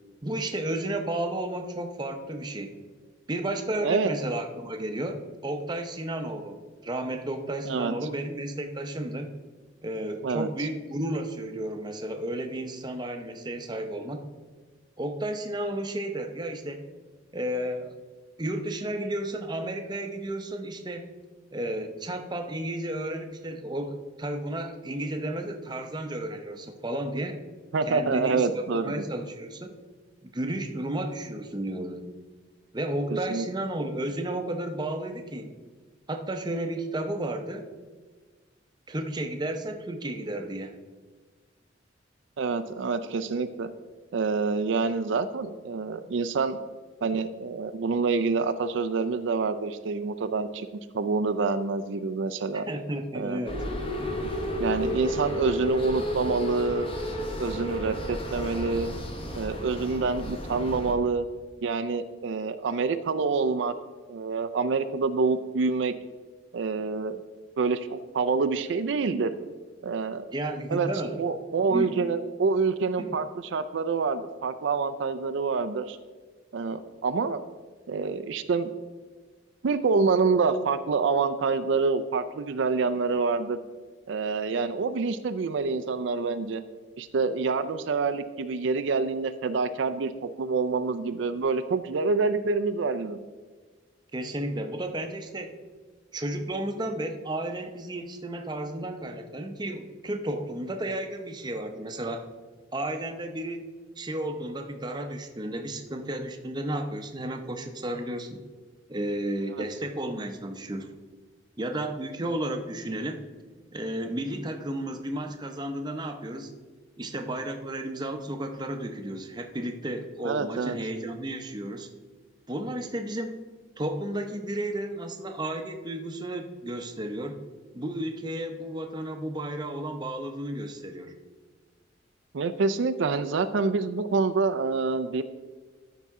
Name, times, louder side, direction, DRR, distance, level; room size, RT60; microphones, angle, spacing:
voice 1, 0.2-2.8 3.3-9.3 9.8-14.2 15.0-16.8 17.3-17.9 18.4-21.1 21.5-27.4 27.9-29.7 30.3-32.0 32.7-35.5 36.1-37.7 38.9-40.8 52.5-53.6 70.3-71.2 71.7-71.9 73.0-73.2 94.1-95.5 96.1-102.3 102.7-103.7 104.0-108.4 108.9-110.9 111.6-113.2 113.7-116.5 117.0-121.9 122.5-123.3 123.8-127.4 127.7-131.1, right 1 dB, 20° right, 5 dB, 0.7 m, -33 dB
voice 2, 27.7-28.9 33.3-33.4 42.4-43.7 44.1-46.6 47.0-50.7 50.9-52.7 53.1-53.4 54.6-56.9 57.4-58.9 59.4-61.3 61.6-63.7 64.1-65.9 66.5-67.2 67.6-69.3 69.8-70.2 70.7-70.9 71.2-76.0 76.5-77.4 77.9-78.7 79.6-83.6 84.1-86.6 87.0-90.1 90.4-93.2 120.2-120.8 132.3-135.2, right 4 dB, 75° right, 9 dB, 0.4 m, -27 dB
sound 1, 53.5-60.9, left 1 dB, 30° left, 1.1 m, -32 dB
13.0 x 5.7 x 3.6 m, 1.4 s
head